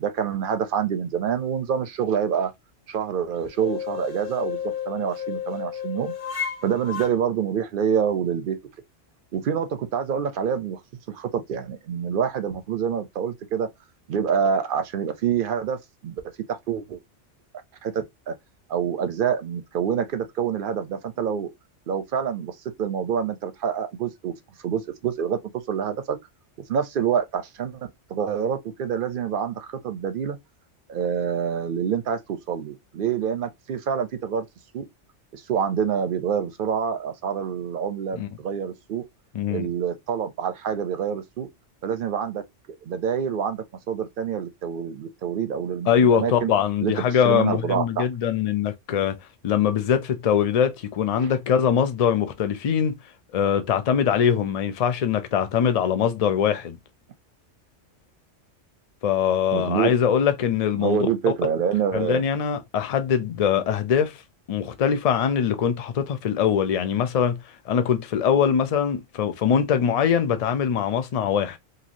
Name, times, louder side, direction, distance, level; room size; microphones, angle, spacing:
voice 1, 0.0-2.5 2.9-6.1 6.6-8.6 9.3-10.8 11.1-13.7 14.1-16.1 16.5-17.0 17.8-18.3 18.7-21.5 21.9-24.3 24.6-25.4 25.7-26.2 26.7-30.4 30.9-34.5 34.7-34.8 35.3-39.0 39.5-41.5 41.8-42.4 42.9-46.5 46.8-46.9 47.2-48.1 51.2-51.3 59.5-59.9 60.8-62.2, right 7 dB, 55° right, 0.6 m, -26 dB
sound 1, 3.5-7.1, left 8 dB, 25° left, 0.7 m, -32 dB
voice 2, 39.3-39.7 45.9-49.2 49.4-53.0 53.3-56.8 59.0-61.1 61.9-64.2 64.5-67.4 67.7-71.6, left 8 dB, 75° left, 0.3 m, -22 dB
3.1 x 2.6 x 2.5 m
omnidirectional pair, 1.2 m